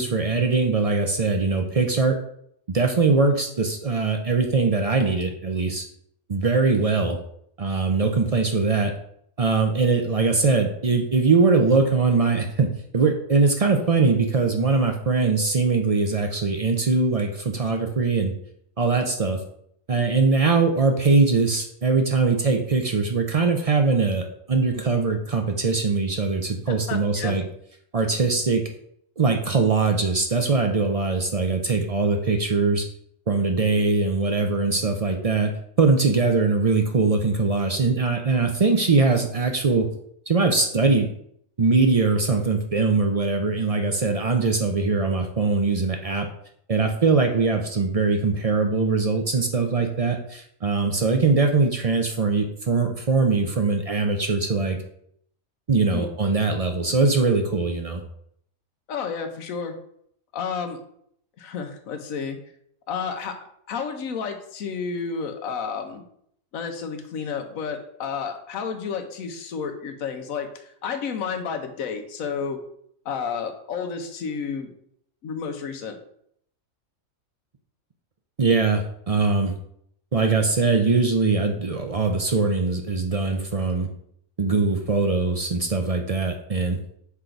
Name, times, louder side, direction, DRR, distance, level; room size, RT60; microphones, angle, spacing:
voice 1, 0.0-2.2 2.7-5.9 6.3-7.2 7.6-8.9 9.4-18.3 18.8-19.4 19.9-27.4 27.9-28.6 29.2-32.9 33.3-35.5 35.8-39.9 40.3-41.1 41.6-46.3 46.7-54.8 55.7-58.0 78.4-79.5 80.1-83.9 84.4-86.8, right 4 dB, 45° right, 4 dB, 0.4 m, -21 dB
voice 2, 26.7-27.3 55.9-56.1 58.9-59.7 60.3-60.8 61.4-62.4 62.9-63.4 63.7-66.0 66.5-72.6 73.0-74.7 75.2-76.0, left 6 dB, 85° left, 6 dB, 1.2 m, -31 dB
5.8 x 4.5 x 3.9 m, 0.69 s
omnidirectional pair, 1.4 m